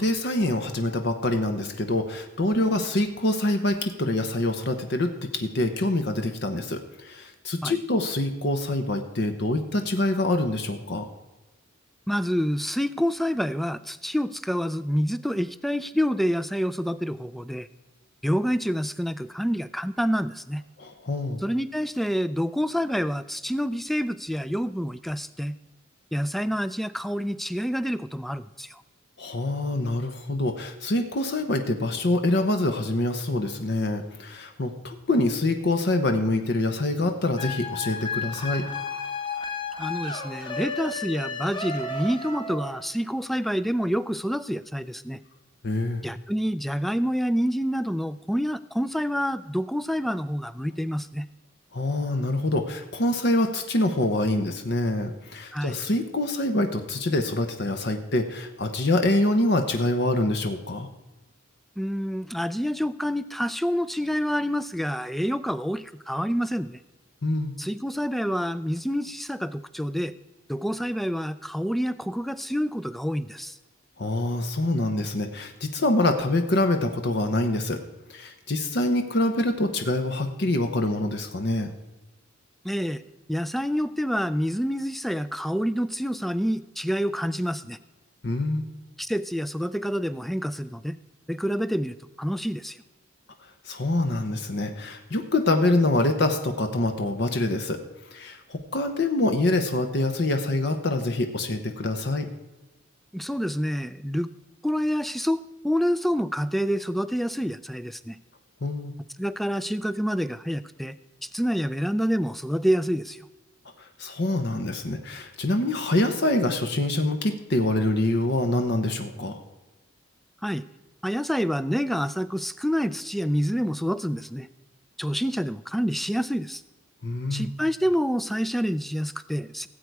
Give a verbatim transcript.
庭菜園を始めたばっかりなんですけど、同僚が水耕栽培キットで野菜を育ててるって聞いて興味が出てきたんです。はい。土と水耕栽培ってどういった違いがあるんでしょうか？まず、水耕栽培は土を使わず水と液体肥料で野菜を育てる方法で、病害虫が少なく管理が簡単なんですね。はそれに対して土耕栽培は土の微生物や養分を生かして野菜の味や香りに違いが出ることもあるんですよ。あ、はあ、なるほど。水耕栽培って場所を選ばず始めやすそうですね。あの特に水耕栽培に向いてる野菜があったらぜひ教えてください。あのですね、レタスやバジル、ミニトマトは水耕栽培でもよく育つ野菜ですね。ええ。逆にジャガイモや人参などの根や根菜は土耕栽培の方が向いていますね。ああ、なるほど。根菜は土の方がいいんですね。じゃあ、はい。水耕栽培と土で育てた野菜って、味や栄養には違いはあるんでしょうか？うーん、味や食感に多少の違いはありますが、栄養価は大きく変わりませんね。うん。水耕栽培はみずみずしさが特徴で、土耕栽培は香りやコクが強いことが多いんです。ああ、そうなんですね。実はまだ食べ比べたことがないんです。実際に比べると違いははっきりわかるものですかね？ええ、野菜によってはみずみずしさや香りの強さに違いを感じますね。うん。季節や育て方でも変化するので、食べ比べてみると楽しいですよ。そうなんですね。よく食べるのはレタスとかトマト、バジルです。他でも家で育てやすい野菜があったらぜひ教えてください。そうですね。ルッコラやシソ、ほうれん草も家庭で育てやすい野菜ですね。うん。発芽から収穫までが早くて、室内やベランダでも育てやすいですよ。そうなんですね。ちなみに葉野菜が初心者向きって言われる理由は何なんでしょうか？はい。葉野菜は根が浅く少ない土や水でも育つんですね。初心者でも管理しやすいです。うーん。失敗しても再チャレンジしやすくて、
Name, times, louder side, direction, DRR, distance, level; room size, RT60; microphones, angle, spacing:
voice 1, 0.0-11.1 20.8-21.4 29.2-38.7 45.6-46.0 51.7-60.9 67.2-67.5 74.0-77.8 78.1-81.7 88.2-88.6 93.6-97.8 98.1-102.3 108.6-108.9 113.8-119.4 127.0-127.5, left 2 dB, 55° left, 6 dB, 0.9 m, -25 dB
voice 2, 12.1-17.7 18.2-20.6 21.4-25.6 26.1-28.8 39.8-45.2 46.0-51.3 55.5-55.8 61.8-66.8 67.6-70.1 70.5-73.6 82.6-83.0 83.3-87.8 89.0-90.9 91.3-92.8 103.1-104.3 104.6-108.2 109.2-113.2 120.4-120.6 121.0-124.5 125.0-126.6 127.3-129.7, equal, ahead, 14 dB, 0.3 m, -27 dB
sound 1, 37.4-42.9, left 4 dB, 25° left, 1.2 m, -33 dB
17.0 x 8.1 x 4.7 m, 1.1 s
head